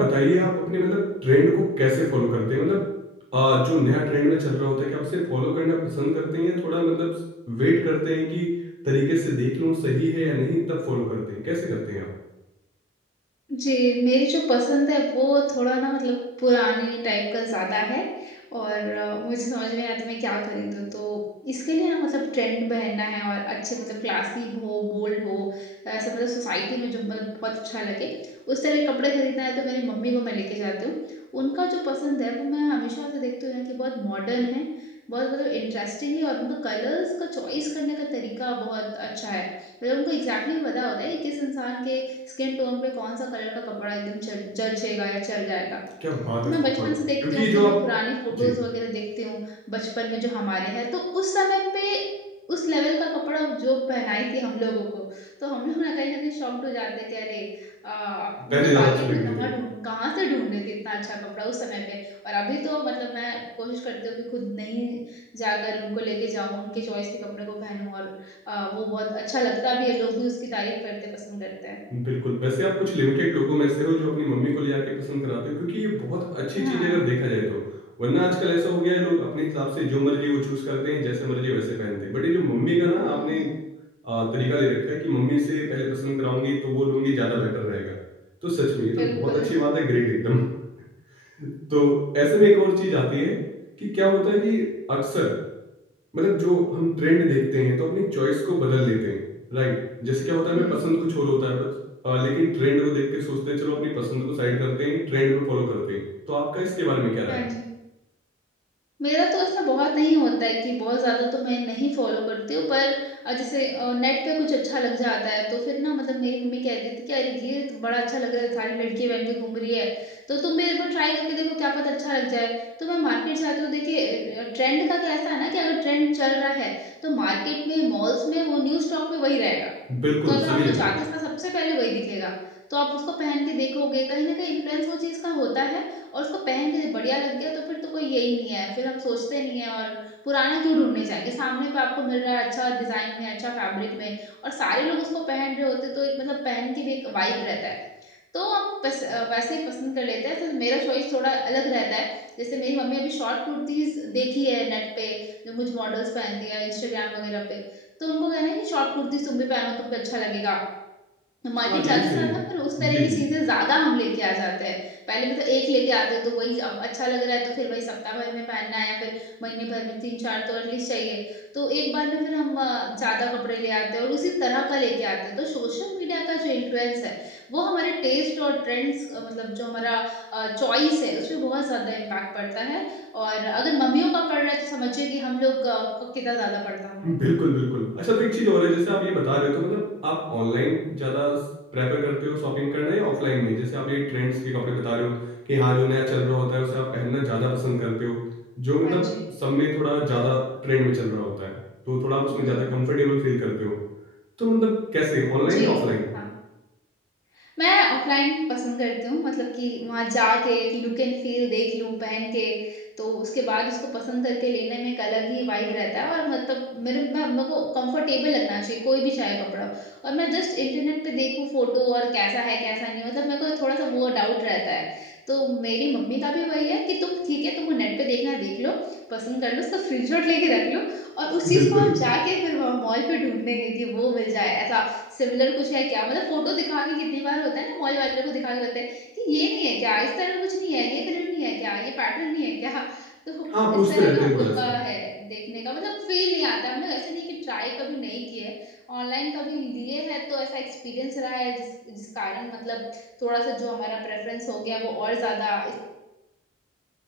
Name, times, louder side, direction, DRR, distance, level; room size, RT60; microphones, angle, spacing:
voice 1, 0.0-2.8 3.3-7.1 7.5-8.5 8.8-12.1 46.0-46.5 46.8-46.9 47.2-47.8 48.4-48.5 58.5-59.5 71.9-77.6 78.0-83.5 84.0-87.9 88.4-90.4 91.4-93.4 93.8-95.3 96.1-99.2 99.5-99.7 100.0-101.7 102.0-106.0 106.3-107.4 129.9-130.9 161.7-162.3 162.8-163.2 187.0-191.4 191.7-198.2 198.6-199.1 199.4-201.5 201.9-203.7 204.4-206.1 231.4-231.8 243.5-244.7, left 1 dB, 30° right, -4 dB, 6.6 m, -23 dB
voice 2, 13.5-28.1 28.5-30.9 31.3-34.6 35.1-42.0 42.4-45.8 46.4-52.0 52.5-71.8 76.6-77.1 83.0-83.4 89.0-89.5 100.5-100.8 107.3-107.6 109.0-129.7 130.3-132.3 132.7-140.0 140.3-147.7 148.3-152.0 152.4-157.6 158.0-160.6 161.4-185.9 186.1-187.0 198.8-199.2 202.3-202.6 205.4-205.8 206.1-206.3 207.6-243.5 243.9-255.7, equal, 20° left, -6 dB, 4.0 m, -26 dB
15.0 x 8.5 x 7.7 m, 0.92 s
head